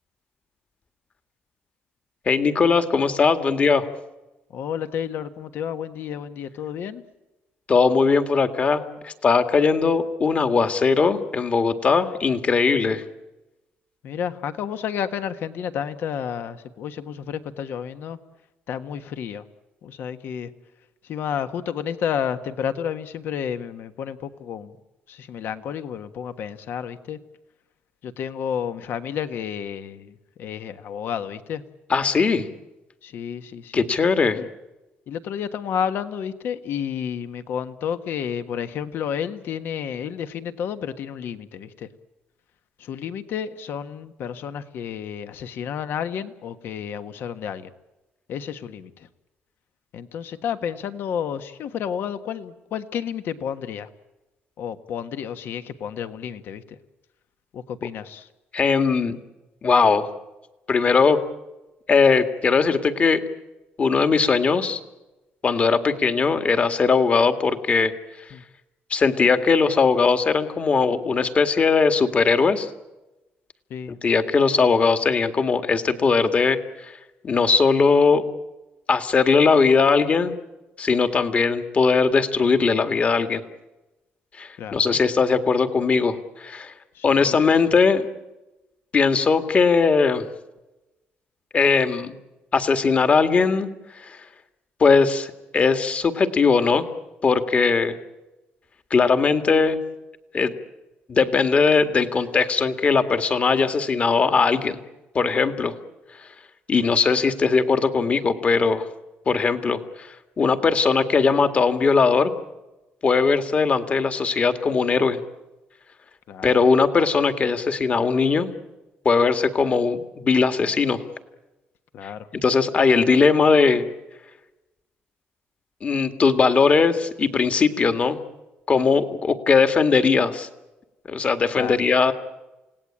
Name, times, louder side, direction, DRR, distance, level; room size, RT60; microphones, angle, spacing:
voice 1, 2.3-3.9 7.7-13.0 31.9-32.5 33.7-34.4 58.5-59.2 59.6-60.1 60.7-61.3 61.9-63.2 63.8-64.8 65.4-67.9 68.9-72.7 74.0-76.6 77.2-78.3 78.9-80.4 80.8-83.4 84.4-86.7 87.0-88.1 88.9-90.3 91.5-92.2 92.5-93.7 94.1-94.2 94.8-96.9 97.2-98.0 98.9-99.8 100.3-100.5 101.1-104.8 105.1-105.7 106.7-108.9 109.3-110.1 110.4-112.3 113.0-115.2 116.4-118.5 119.1-121.0 122.4-123.9 125.8-128.2 128.7-130.5 131.1-132.1, left 5 dB, 35° left, 8 dB, 1.9 m, -19 dB
voice 2, 4.5-7.0 12.7-13.0 14.0-18.2 18.7-19.4 19.8-20.5 21.0-24.8 25.1-27.2 28.0-31.6 33.0-33.9 34.4-34.5 35.1-41.9 42.8-47.7 48.3-49.1 49.9-53.9 54.6-56.8 57.5-58.3 68.3-68.4 73.7-74.0 84.6-85.0 86.9-87.4 116.3-116.6 121.9-122.3 131.6-131.8, left 8 dB, 70° left, 10 dB, 1.4 m, -31 dB
29.0 x 18.0 x 8.7 m, 1.1 s
cardioid pair, 125°, 4 cm